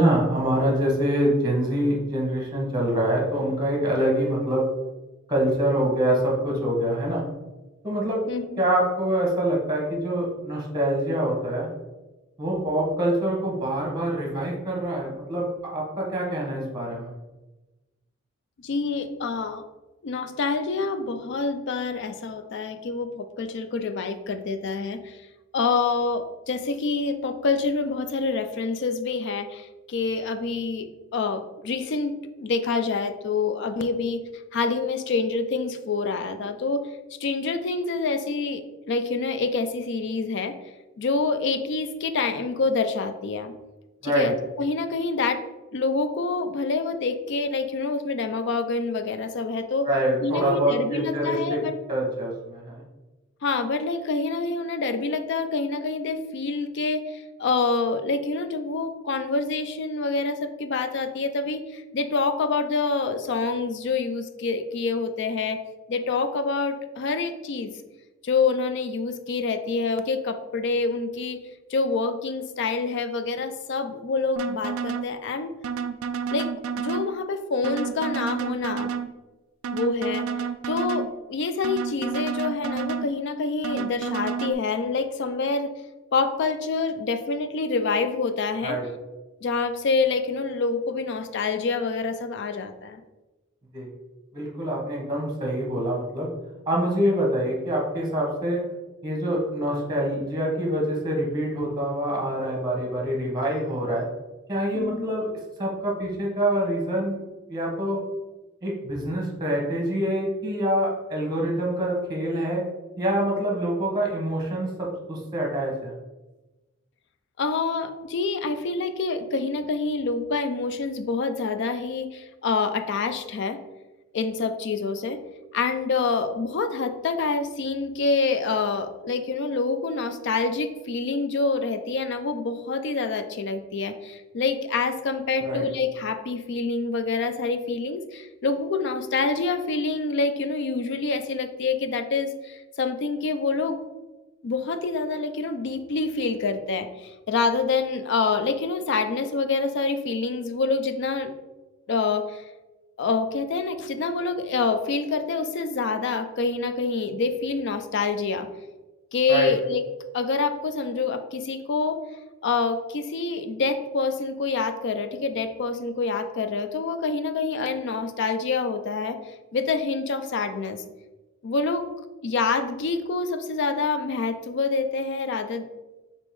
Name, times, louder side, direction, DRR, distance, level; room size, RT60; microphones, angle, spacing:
voice 1, 0.0-4.6 5.3-7.2 7.8-8.2 8.6-11.7 12.4-17.1 44.0-44.3 49.8-51.6 51.9-52.8 88.6-88.9 93.7-93.9 94.3-96.3 96.7-98.6 99.0-104.1 104.5-105.3 105.6-107.2 107.5-108.0 108.6-112.6 113.0-115.9 135.4-135.6 159.3-159.5, right 1 dB, 20° right, -1 dB, 1.0 m, -25 dB
voice 2, 8.3-8.6 18.6-19.6 20.0-25.2 25.5-34.2 34.5-36.8 37.2-40.5 41.0-43.5 44.0-45.4 45.7-49.9 50.2-51.7 53.4-65.6 65.9-67.8 68.2-71.4 71.7-75.5 76.3-76.5 76.7-78.9 79.7-80.3 80.7-85.7 86.1-88.8 89.4-93.0 104.7-105.1 117.4-123.6 124.1-125.2 125.5-143.8 144.4-151.3 151.9-152.4 153.0-158.5 159.1-159.8 160.1-162.0 162.4-169.2 169.5-170.8 171.4-171.9 172.2-175.6, left 4 dB, 55° left, 9 dB, 0.4 m, -26 dB
sound 1, 74.4-75.1 75.6-77.1 77.6-79.1 79.6-81.1 81.6-83.1 83.6-84.5, right 7 dB, 85° right, 0.3 m, -30 dB
3.6 x 2.9 x 4.7 m, 1.1 s
head